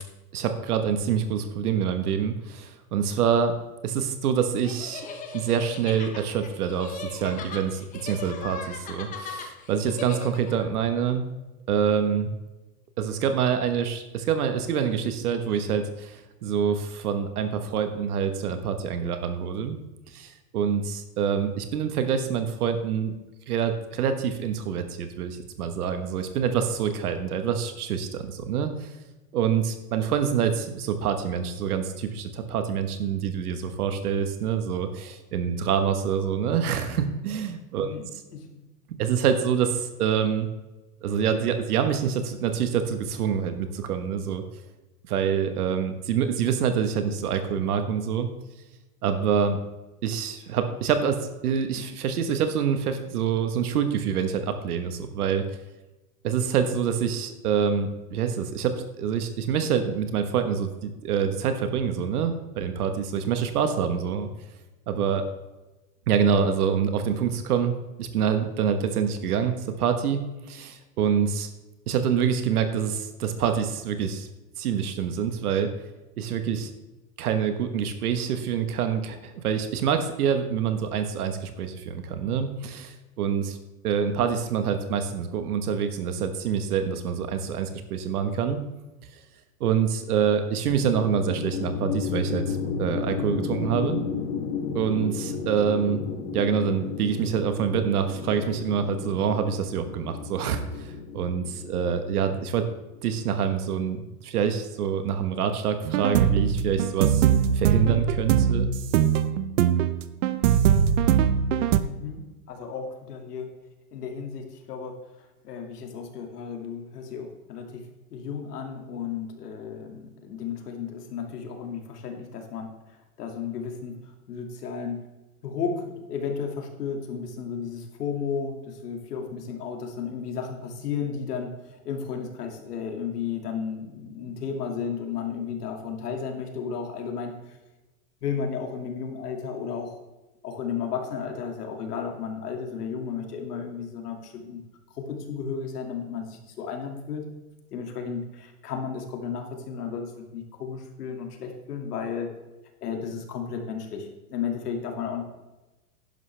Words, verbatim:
Ich habe grad ein ziemlich großes Problem in meinem Leben. Und zwar ist es so, dass ich sehr schnell erschöpft werde auf sozialen Events beziehungsweise Partys so. Was ich jetzt ganz konkret damit meine, ähm, also es gab mal eine Sch es gab mal es gibt eine Geschichte halt, wo ich halt so von ein paar Freunden halt zu einer Party eingeladen wurde. Und, ähm, ich bin im Vergleich zu meinen Freunden rela relativ introvertiert, würde ich jetzt mal sagen. So, ich bin etwas zurückhaltend, etwas schüchtern so, ne? Und meine Freunde sind halt so Partymenschen, so ganz typische ta Partymenschen, die du dir so vorstellst, ne, so in Dramas oder so, ne? Und es ist halt so, dass, ähm also ja, sie sie haben mich nicht dazu natürlich dazu gezwungen, halt mitzukommen, ne, so, weil, ähm, sie mü sie wissen halt, dass ich halt nicht so Alkohol mag und so. Aber ich habe ich habe das äh, ich verstehst du, ich habe so 'n Pfeff so so 'n Schuldgefühl, wenn ich halt ablehne so, weil es ist halt so, dass ich, ähm wie heißt das? Ich habe also ich ich möchte halt mit meinen Freunden so die äh, die Zeit verbringen so, ne, bei den Partys so. Ich möchte Spaß haben so. Aber ja genau, also um auf den Punkt zu kommen, ich bin halt dann halt letztendlich gegangen zur Party und ich habe dann wirklich gemerkt, dass es dass Partys wirklich ziemlich schlimm sind, weil ich wirklich keine guten Gespräche führen kann, k weil ich ich mag's eher, wenn man so Eins-zu-eins Gespräche führen kann, ne? Und, äh, in Partys ist man halt meistens in Gruppen unterwegs und das ist halt ziemlich selten, dass man so Eins-zu-eins Gespräche machen kann. Und, äh, ich fühle mich dann auch immer sehr schlecht nach Partys, weil ich halt, äh, Alkohol getrunken habe. Und, ähm, ja genau, dann lege ich mich halt auf mein Bett und danach frage ich mich immer halt so: „Warum habe ich das überhaupt gemacht?“ So. Und, äh, ja, ich wollte dich nach einem so 'n vielleicht so nach 'm Ratschlag fragen, wie ich vielleicht so was verhindern könnte. Mhm. Also auch wieder hier in der Hinsicht, ich glaube, äh, wie ich jetzt rausgehört habe, du hörst dich auch relativ jung an und, äh, dementsprechend ist natürlich auch irgendwie verständlich, dass man da so 'n gewissen sozialen Druck eventuell verspürt, so 'n bisschen so dieses FOMO, das, äh, Fear of Missing Out, dass dann irgendwie Sachen passieren, die dann im Freundeskreis, äh, irgendwie dann 'n Thema sind und man irgendwie davon Teil sein möchte oder auch allgemein will man ja auch in dem jungen Alter oder auch auch in dem Erwachsenenalter, ist ja auch egal, ob man alt ist oder jung, man möchte ja immer irgendwie so 'ner bestimmten Gruppe zugehörig sein, damit man sich nicht so einsam fühlt. Dementsprechend kann man das komplett nachvollziehen und dann solltest du dich nicht komisch fühlen und schlecht fühlen, weil, äh, das ist komplett menschlich. Im Endeffekt darf man auch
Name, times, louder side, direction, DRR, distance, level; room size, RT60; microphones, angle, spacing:
voice 1, 0.3-3.6 3.8-5.1 5.3-11.3 11.7-12.3 13.0-19.8 20.1-23.1 23.5-29.0 29.3-38.2 39.0-40.5 41.0-44.4 45.1-48.3 49.0-49.6 50.0-55.4 56.2-64.3 64.9-65.3 66.1-71.5 71.9-74.3 74.6-75.7 76.2-76.7 77.2-83.6 83.8-88.6 89.6-94.0 94.7-96.0 96.3-102.6 103.0-107.2 107.5-108.7, right 7 dB, 70° right, 8 dB, 1.3 m, -26 dB
sound 1, 4.6-10.6, left 5 dB, 15° left, 0.9 m, -38 dB
voice 2, 37.8-38.4 112.0-112.2 112.5-113.5 113.9-114.9 115.4-117.8 118.1-122.7 123.2-124.0 124.3-125.0 125.4-125.8 126.1-131.5 131.8-137.4 138.2-139.9 140.4-144.6 144.9-147.3 147.7-152.3 152.8-155.2, left 6 dB, 80° left, 3 dB, 2.3 m, -33 dB
sound 2, 90.7-102.8, left 5 dB, 45° left, 2.6 m, -33 dB
sound 3, 105.9-111.8, right 9 dB, 55° right, 0.8 m, -21 dB
11.0 x 10.5 x 3.3 m, 1.1 s
supercardioid pair, 150°, 46 cm